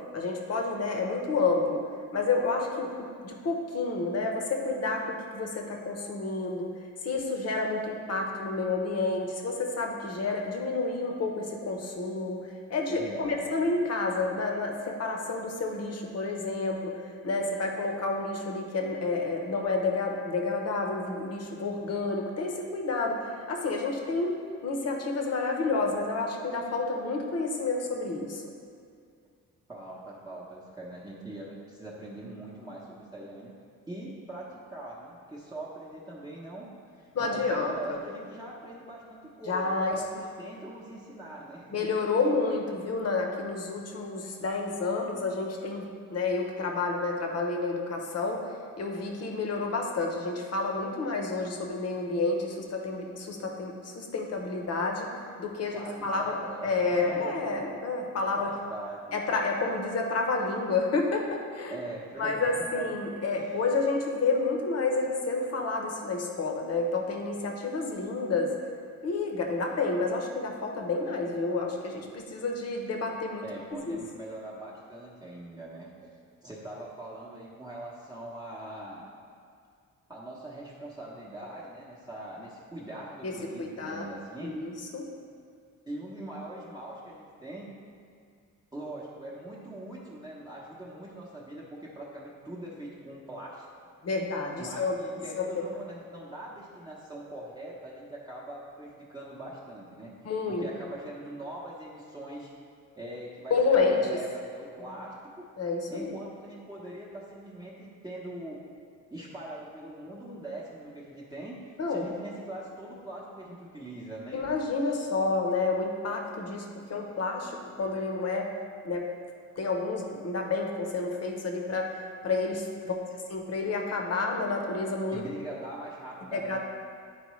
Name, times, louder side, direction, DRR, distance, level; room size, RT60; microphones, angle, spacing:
voice 1, 0.1-1.8 2.1-6.7 7.0-17.0 17.2-24.4 24.6-28.4 37.1-38.0 39.5-40.0 41.7-48.4 48.8-55.1 55.4-56.4 56.6-58.5 59.1-61.8 62.2-68.5 69.0-73.4 73.9-74.0 83.2-84.1 84.4-85.1 94.0-95.0 95.4-95.6 100.2-100.7 103.5-104.2 105.6-106.1 111.8-112.0 114.3-118.5 118.8-119.1 119.6-121.9 122.2-123.0 123.3-125.2 126.3-126.6, left 3 dB, 50° left, 2 dB, 0.9 m, -30 dB
voice 2, 12.9-13.5 29.7-33.5 33.9-41.9 55.7-57.6 58.4-59.3 61.7-62.9 63.4-63.6 73.4-75.9 76.4-79.1 80.1-84.5 85.9-87.7 88.7-93.8 94.6-102.5 103.0-105.5 105.9-108.6 109.1-114.4 114.8-115.0 122.8-123.1 125.1-126.6, right 1 dB, 10° right, -7 dB, 0.8 m, -42 dB
10.5 x 4.5 x 3.1 m, 2.3 s
wide cardioid pair, 145°, 32 cm